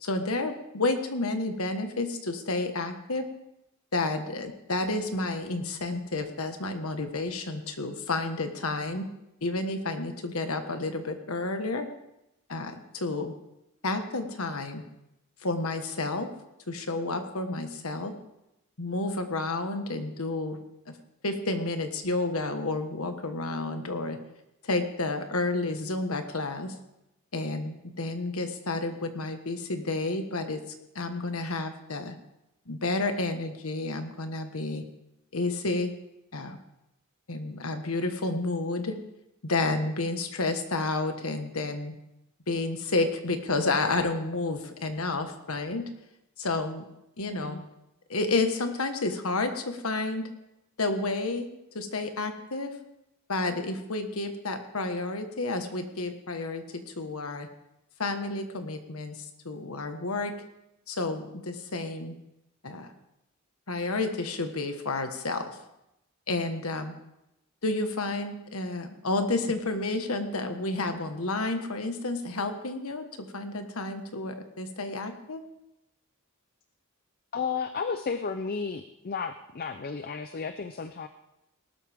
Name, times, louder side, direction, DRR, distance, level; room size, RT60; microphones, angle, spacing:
voice 1, 0.0-3.3 3.9-9.1 9.4-11.9 12.5-13.3 13.8-14.8 15.4-16.3 16.7-18.1 18.8-20.6 20.9-21.0 21.2-24.2 24.6-26.7 27.3-30.6 30.9-32.2 32.7-34.8 35.3-35.9 36.3-36.6 37.3-39.0 39.4-42.0 42.5-45.9 46.4-46.9 47.2-47.6 48.1-50.3 50.8-52.8 53.3-57.5 58.0-60.3 60.9-62.2 62.6-62.9 63.7-65.6 66.3-67.0 67.6-73.1 73.3-75.4, left 2 dB, 70° left, 7 dB, 1.5 m, -30 dB
voice 2, 77.3-81.1, left 5 dB, 45° left, 9 dB, 0.6 m, -33 dB
18.5 x 12.5 x 3.6 m, 0.87 s
head